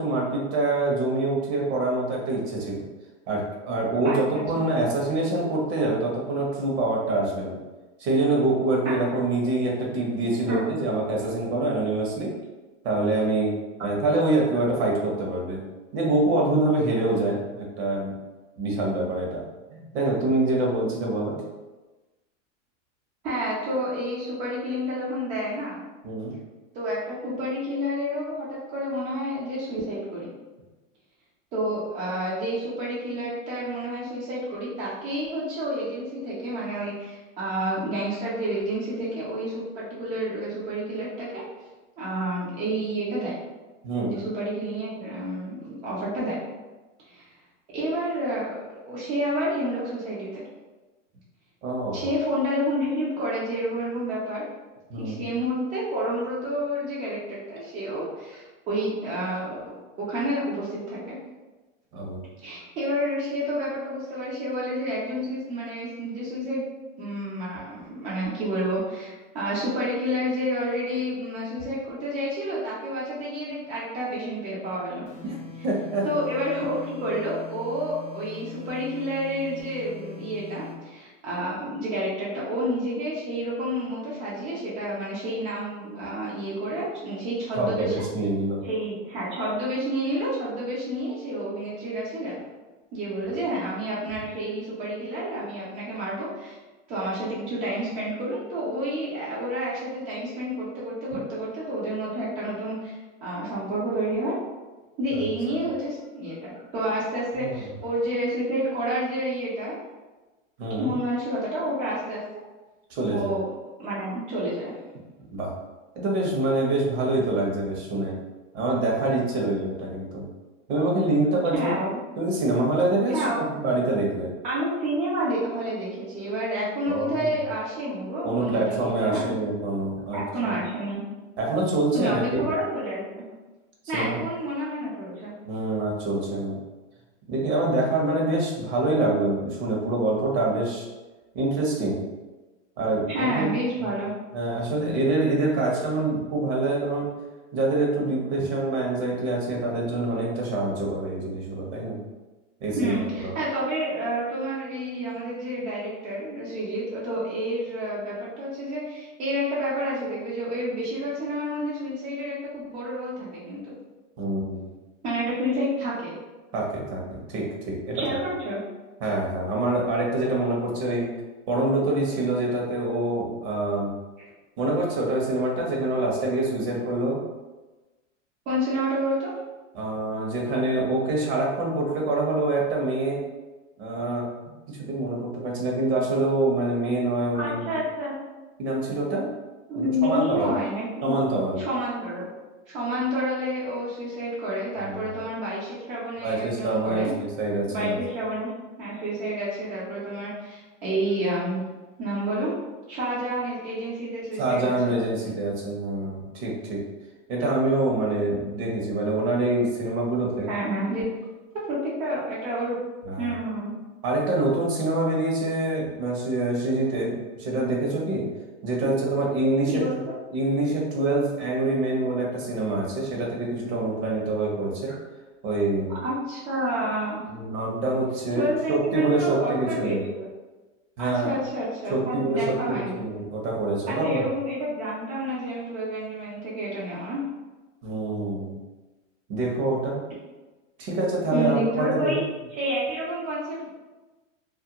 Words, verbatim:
মার্টিনটা জমিয়ে উঠিয়ে পড়ার মতো একটা ইচ্ছে ছিল। আর আর ও আচ্ছা, যতক্ষণ আচ্ছা। না অ্যাসাসিনেশন করতে যাবে ততক্ষণ ওর ট্রু পাওয়ারটা আসবে না। সেই জন্য গোকু আর কি এরকম নিজেই একটা টিপ দিয়েছিল হুম, ওকে যে আমাকে অ্যাসাসিন করো অ্যানোনিমাসলি, তাহলে আমি আহ, তাহলে ওই আর কি ও একটা ফাইট করতে পারবে। যে গোকু অদ্ভুতভাবে হেরেও যায়, একটা বিশাল ব্যাপার এটা। যাই হোক, তুমি যেটা বলছিলে বলো। হ্যাঁ, তো এই সুপারি কিলিংটা যখন দেয় না, হুম। তো একটা সুপারি কিলারেরও হঠাৎ করে মনে হয় যে সুইসাইড করি। তো আহ যেই সুপারি কিলারটার মনে হয় সুইসাইড করি, তাকেই হচ্ছে ওই এজেন্সি থেকে, মানে ওই আহ গ্যাংস্টারদের এজেন্সি থেকে ওই পার্টিকুলার সুপারি কিলারটাকে আহ এই এটা দেয়, হুম। যে সুপারি কিলিং এর অফারটা দেয়। এবার আহ, ও- সে আবার হেমলক সোসাইটিতে। সে ও। ফোনটা যখন রিসিভ করে যে এরকম এরকম ব্যাপার, ঠিক হুম। সেই মুহূর্তে পরমব্রতর যে ক্যারেক্টারটা, সেও ওই আহ ওখানে উপস্থিত থাকে। ও। এবার সে তো ব্যাপারটা বুঝতে পারে, সে বলে যে একজন সুইস মানে যে সুইসাইড, মানে কি বলবো, সুপারি কিলার যে অলরেডি সুইসাইড করতে চাইছিল, তাকে বাঁচাতে গিয়ে দেখ আরেকটা পেশেন্ট পেয়ে পাওয়া গেল। তো এবার ও কি করলো, ও ওই সুপারি কিলারের যে উম, ইয়েটা, আহ, যে ক্যারেক্টারটা, ও নিজেকে সেই রকম মতো সাজিয়ে, সেটা মানে সেই নাম আহ, ইয়ে করে, উম, সেই ছদ্মবেশে, ছদ্মবেশ নিয়ে নিল। সেই, হ্যাঁ, ছদ্মবেশ নিয়ে নিল। ছদ্মবেশ নিয়ে সেই অভিনেত্রীর কাছে গেল, গিয়ে বললো যে হ্যাঁ, আমি আপনার সেই সুপারি কিলার, আমি আপনাকে মারবো, তো আমার সাথে কিছু টাইম স্পেন্ড করুন। তো ওই আহ, ওরা একসাথে টাইম স্পেন্ড করতে করতে করতে করতে তো ওদের মধ্যে একটা নতুন আহ, সম্পর্ক তৈরি হয়। যে এই আচ্ছা। নিয়ে হচ্ছে ইয়েটা, তো আস্তে আস্তে ও। ওর যে সুইসাইড করার যে ইয়েটা, হুম। মন মানসিকতাটা, ওটা আস্তে আস্তে চলে ও যায়। মানে চলে যায়। বাহ, এ তো বেশ মানে বেশ ভালোই তো লাগছে বেশ শুনে। আমার দেখার ইচ্ছে রইল এটা কিন্তু। তুমি আমাকে লিঙ্কটা পাঠিও তো। হ্যাঁ, তুমি সিনেমা হলে দেখেছো হ্যাঁ, নাকি বাড়িতে দেখলে? আমি সিনেমা হলে দেখেছি, এবার এখনো বোধহয় ও, আসেনি গো কোনো কোনো প্ল্যাটফর্মে টিভিতে না, আসেনি এখনো? এখনো আচ্ছা। আসেনি। এখনো চলছে তুমি নাকি? অপেক্ষা করো, চলে আসবে। না, সিনেমা। এখন মনে হয় না চলছে। হম, আর চলছে না। দেখি, আমার দেখার মানে বেশ ভালোই লাগলো শুনে, পুরো গল্পটা বেশ ইন্টারেস্টিং। আর হ্যাঁ, এমনি বেশ ভালো। আহ, আসলে এদের এদের কাজটা আমার খুব ভালো লাগে, কারণ যাদের একটু ডিপ্রেশন বা অ্যাংজাইটি আছে তাদের জন্য অনেকটা সাহায্য করে এই জিনিসগুলো, তাই না? এই হুম। সিনেমাগুলো। হ্যাঁ, তবে আহ, তোমার এই আমাদের যে ডাইরেক্টর সৃজিত, তো এর আহ, ব্যাপারটা হচ্ছে যে এর একটা ব্যাপার আছে, দেখবে যে এর বেশিরভাগ সিনেমার মধ্যে সুইসাইডের একটা খুব বড় রোল থাকে কিন্তু, হুম। মানে একটা সুইসাইড থাকে। থাকে থাকে, ঠিক ঠিক, এটা খেয়াল থাকে। করছো? হ্যাঁ হ্যাঁ, আমার আরেকটা যেটা মনে পড়ছে ওই পরমব্রতরই ছিল, যেটাতে ও আহ মনে পড়ছে ওটা, ওই সিনেমাটা যেখানে ও লাস্টে গিয়ে সুইসাইড করলো। কোন সিনেমাটা বলো তো? আহ যেখানে ওকে সারাক্ষণ পোট্রে করা হলো ও একটা মেয়ে। আহ কিছুতেই মনে করতে পারছি না, কিন্তু আসলে ও মানে মেয়ে নয়, ও আচ্ছা, কিন্তু আচ্ছা। কি নাম ছিল ওটা? উম, মেয়ে সমান্তরাল। হয় নাকি? সমান্তরাল। সমান্তরাল। সমান্তরালে ও সুইসাইড করে, তারপরে তোমার বাইশে শ্রাবণে বাইশে একজন করে। শ্রাবণের সুইসাইড আছে, বাইশে আছে। শ্রাবণে, হ্যাঁ, সুইসাইড আছে। তারপরে তোমার এই আম, নাম বলো, শাহজাহান এজেন্সিতে সুইসাইড শাহজাহান আছে। রেজেন্সিতে আছে, হ্যাঁ। ঠিক ঠিক, এটা আমিও মানে দেখেছি, মানে ওনার এই সিনেমাগুলোতে। হ্যাঁ, হ্যাঁ, যে প্রত্যেকটা একটা ওর। হুম, হুম। আরেকটা নতুন সিনেমা বেরিয়েছে আহ, সৃ- সৃজিতের, সেটা দেখেছো কি? যেটা হচ্ছে তোমার কি ইংলিশে, বলতো? ইংলিশে টুয়েলভ অ্যাংরি মেন বলে একটা সিনেমা আছে, সেটা থেকে কিছুটা অনুপ্রাণিত হয়ে করেছে। ওই আচ্ছা, নামটা হচ্ছে টুয়েলভ সত্যি এঙ্গেল বলে তো সত্যি অস্কার কিছু নেই। পেয়েছিল। হ্যাঁ, আচ্ছা, আচ্ছা, আচ্ছা, সত্যি তাহলে বলে দেখা সত্যি কিছু হয়নি। নেই, ওটা করেছে আচ্ছা, ওটা। এরকম এটা জানতাম না যে আমি টুয়েলভ এঙ্গরি ম্যান থেকে এটা নেওয়া। হুম, দেখো ওটা। ঠিক আছে, তাহলে হুম, আর দেখতে হবে তোমাকে তো, ওই দেখ। সেই একই রকম কনসেপ্ট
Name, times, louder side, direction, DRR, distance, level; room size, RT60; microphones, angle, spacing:
voice 1, 0.0-2.8 3.3-7.6 8.0-12.3 12.8-13.5 13.8-15.6 15.9-18.1 18.6-19.4 19.7-21.4 26.0-26.3 43.8-44.1 51.6-52.1 54.9-55.2 61.9-62.2 75.2-75.4 75.6-76.1 87.6-88.6 107.4-107.5 110.6-110.9 112.9-113.3 115.3-115.5 116.0-118.1 118.5-120.3 120.7-121.9 122.2-124.3 126.9-127.3 128.2-130.2 131.4-132.5 133.9-134.2 135.5-136.6 137.3-140.9 141.3-142.0 142.8-143.5 144.3-147.1 147.5-152.0 152.6-153.0 153.2-153.3 164.2-164.7 166.5-168.0 169.0-171.1 171.5-173.9 174.6-177.2 179.7-183.2 183.8-184.3 184.7-187.8 188.6-189.3 189.8-190.5 191.0-191.6 194.8-195.0 196.2-198.0 204.4-206.8 207.3-210.5 213.1-213.3 214.0-218.2 218.6-220.0 220.3-224.9 225.4-226.0 227.3-230.0 231.0-231.3 231.9-234.2 237.8-238.6 239.3-240.0 240.8-242.2, right 2 dB, 55° right, -2 dB, 0.9 m, -25 dB
voice 2, 4.0-4.7 8.9-9.2 10.4-10.7 23.2-25.8 26.7-30.3 31.5-41.4 42.0-43.4 44.1-46.4 47.1-47.3 47.7-50.4 51.9-54.4 55.0-59.6 60.0-61.2 62.4-66.6 67.0-75.1 76.0-88.0 88.6-92.4 92.9-96.6 96.9-104.4 105.0-109.8 110.8-112.2 113.1-113.4 113.8-114.8 121.5-122.0 123.1-123.4 124.4-129.3 130.1-131.0 131.9-133.2 133.9-135.3 143.1-144.1 152.8-163.6 165.0-166.2 167.9-168.6 174.2-174.3 178.5-179.3 187.3-188.2 189.7-191.2 191.6-192.3 192.7-197.1 197.7-198.5 198.8-201.6 202.0-202.5 202.9-205.0 210.5-211.0 211.7-212.8 213.2-213.7 219.7-220.1 226.0-227.3 228.3-230.3 231.0-233.0 233.9-237.2 241.3-242.2 242.5-243.7, equal, 20° right, -7 dB, 0.3 m, -29 dB
sound 1, 75.0-80.9, left 8 dB, 35° left, 0.5 m, -42 dB
2.4 x 2.1 x 2.8 m, 1.2 s
hypercardioid pair, 130°, 39 cm